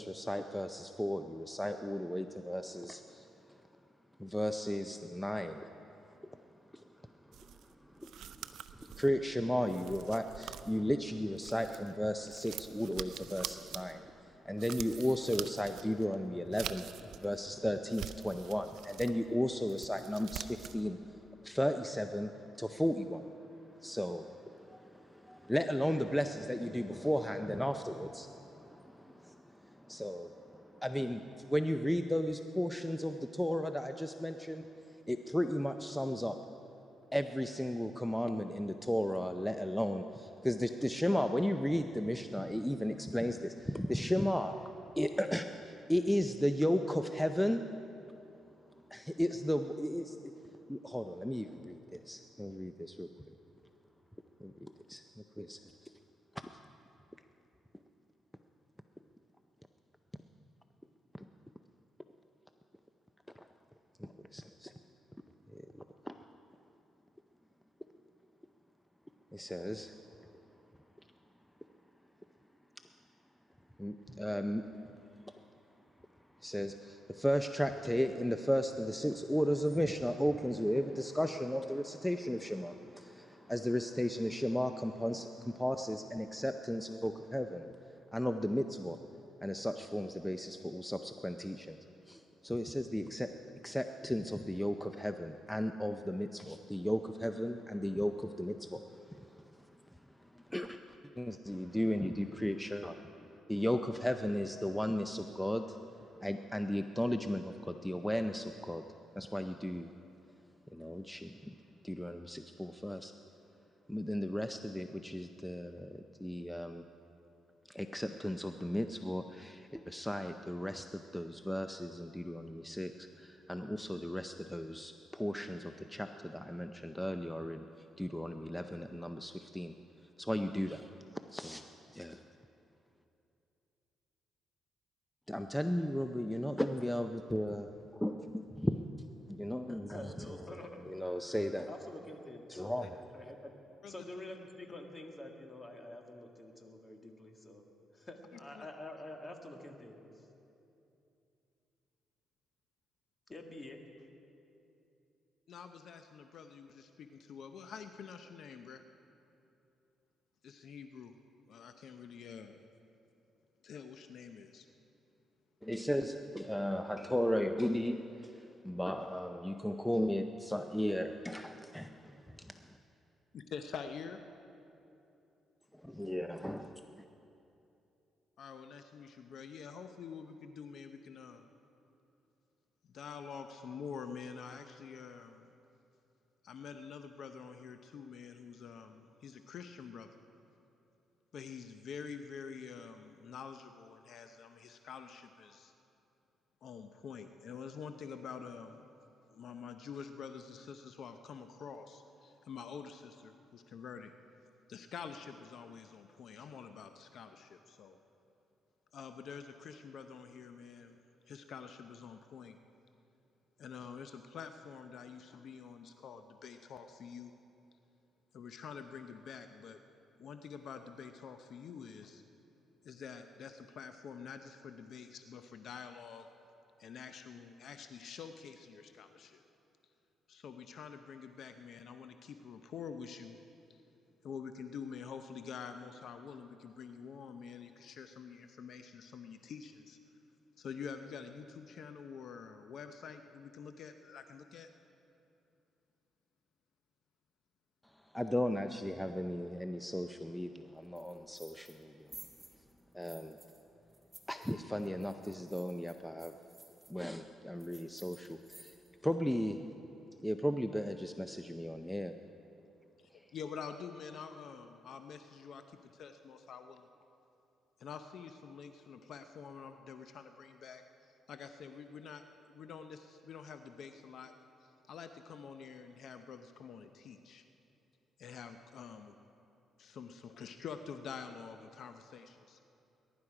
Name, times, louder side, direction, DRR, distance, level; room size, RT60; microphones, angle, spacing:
voice 1, 0.0-3.3 4.2-5.7 6.3-6.4 6.7-6.8 7.3-22.3 22.6-23.3 23.8-34.6 35.1-36.4 37.1-44.6 44.9-47.6 48.9-50.3 50.7-53.3 54.4-55.0 55.4-55.6 61.1-61.3 63.4-63.5 64.0-64.7 65.5-66.1 69.3-69.9 73.8-74.6 76.4-87.6 88.1-89.0 89.4-91.8 92.1-93.3 93.6-99.3 100.3-100.8 101.2-103.1 103.5-105.8 106.2-108.8 109.2-109.9 110.7-111.5 111.8-113.1 113.9-116.9 117.7-127.7 128.0-129.7 130.2-130.9 131.3-131.6 131.9-132.2 135.3-138.8 139.3-140.4 140.9-141.7 142.5-142.9 165.6-172.5 175.8-176.8 248.1-252.1 252.9-253.4 254.3-256.3 256.9-258.7 259.0-259.6 260.2-262.1, equal, 5° left, 7 dB, 0.5 m, -35 dB
film tape, 7.3-11.9 12.3-17.4 17.8-19.2 19.5-20.8, right 10 dB, 80° right, 0.4 m, -46 dB
voice 2, 139.9-140.9 141.7-142.8 143.1-143.6 143.8-147.6 147.9-150.0 153.3-153.8, left 1 dB, 25° left, 3 dB, 1.9 m, -47 dB
voice 3, 148.3-148.7 155.5-158.8 160.4-161.1 161.5-162.6 163.6-164.7 173.3-174.2 178.4-181.5 182.9-185.5 186.4-190.1 191.3-195.7 196.6-198.9 199.3-204.1 204.7-208.0 208.9-211.0 211.3-212.6 213.6-217.3 218.3-219.8 220.2-222.2 222.8-226.3 226.8-229.4 230.3-233.4 233.7-233.8 234.2-240.0 240.6-244.7 263.3-266.9 267.8-274.3 274.6-277.4 278.2-279.2 279.8-282.6, left 6 dB, 65° left, 8 dB, 0.7 m, -47 dB
sound 1, 251.0-251.8 252.1-253.6 253.9-256.9 257.6-259.0, right 2 dB, 15° right, 2.1 m, -55 dB
21.5 x 11.5 x 4.9 m, 2.8 s
cardioid pair, 90°, 0 cm